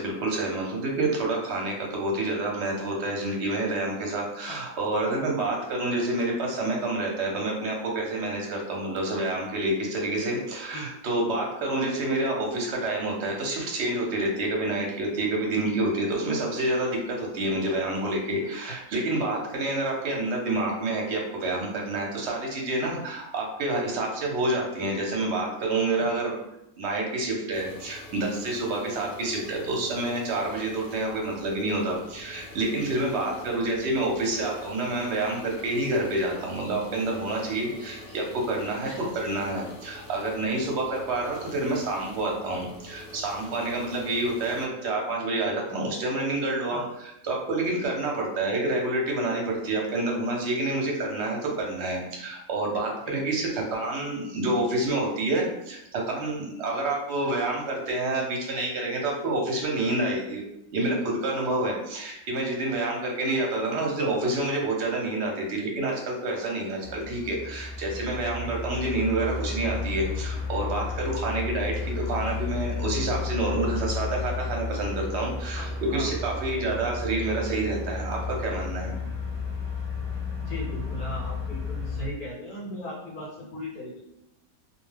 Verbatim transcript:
बिल्कुल सहमत हूँ। देखिए, थोड़ा खाने का तो बहुत ही ज़्यादा महत्व होता है ज़िंदगी में व्यायाम के साथ। और अगर मैं बात करूँ जैसे मेरे पास समय कम रहता है, तो मैं अपने आप को कैसे मैनेज करता हूँ मतलब उस व्यायाम के लिए किस तरीके से? तो बात करूँ जैसे मेरा ऑफ़िस का टाइम होता है, तो शिफ्ट चेंज होती रहती है, कभी नाइट की होती है, कभी दिन की होती है, तो उसमें सबसे ज़्यादा दिक्कत होती है मुझे व्यायाम को लेके। लेकिन बात करें अगर आपके अंदर दिमाग में है कि आपको व्यायाम करना है, तो सारी चीज़ें ना आपके ह हिसाब से हो जाती हैं। जैसे मैं बात करूँ मेरा अगर नाइट की शिफ्ट है, दस से सुबह के सात की शिफ्ट है, तो उस समय चार बजे तो उठने का कोई मतलब ही नहीं होता। लेकिन फिर मैं बात करूँ जैसे ही मैं ऑफ़िस से आता हूँ ना, मैं व्यायाम करके ही घर पे जाता हूँ। मतलब आपके अंदर होना चाहिए कि आपको करना है तो करना है। अगर नहीं सुबह कर पा रहा तो फिर मैं शाम को आता हूँ। शाम को आने का मतलब यही होता है मैं चार पाँच बजे आ जाता हूँ, उस टाइम रनिंग कर लो आप। तो आपको लेकिन करना पड़ता है, एक रेगुलरिटी बनानी पड़ती है, आपके अंदर होना चाहिए कि नहीं मुझे करना है तो करना है। और बात करें कि इससे थकान जो ऑफ़िस में होती है, थकान अगर आप व्यायाम करते हैं, बीच में नहीं करेंगे तो आपको ऑफ़िस में नींद आएगी। ये मेरा खुद का अनुभव है कि मैं जिस दिन व्यायाम करके नहीं जाता था ना, उस दिन ऑफ़िस में मुझे बहुत ज़्यादा नींद आती थी। लेकिन आजकल तो ऐसा नहीं है, आजकल ठीक है। जैसे मैं व्यायाम करता हूँ, मुझे नींद वगैरह कुछ नहीं आती है। और बात करूँ खाने की डाइट की, तो खाना भी मैं उस हिसाब से नॉर्मल सा सादा खाना खाना पसंद करता हूँ, क्योंकि उससे काफ़ी ज़्यादा शरीर मेरा सही रहता है। आपका क्या मानना है? जी, बिल्कुल। हाँ, आप बिल्कुल सही कह रहे हैं और मैं आपकी बात से पूरी तरीके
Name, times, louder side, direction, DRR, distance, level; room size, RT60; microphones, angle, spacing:
voice 1, 0.0-26.4 26.8-60.4 60.7-78.9, right 2 dB, 55° right, -1 dB, 0.9 m, -28 dB
sound 1, 27.5-44.7, left 1 dB, 60° left, 0.6 m, -45 dB
sound 2, 66.8-82.1, left 4 dB, 25° left, 0.9 m, -32 dB
voice 2, 75.5-76.1 80.5-84.0, equal, 80° left, -4 dB, 1.1 m, -38 dB
2.4 x 2.2 x 3.2 m, 0.84 s
omnidirectional pair, 1.6 m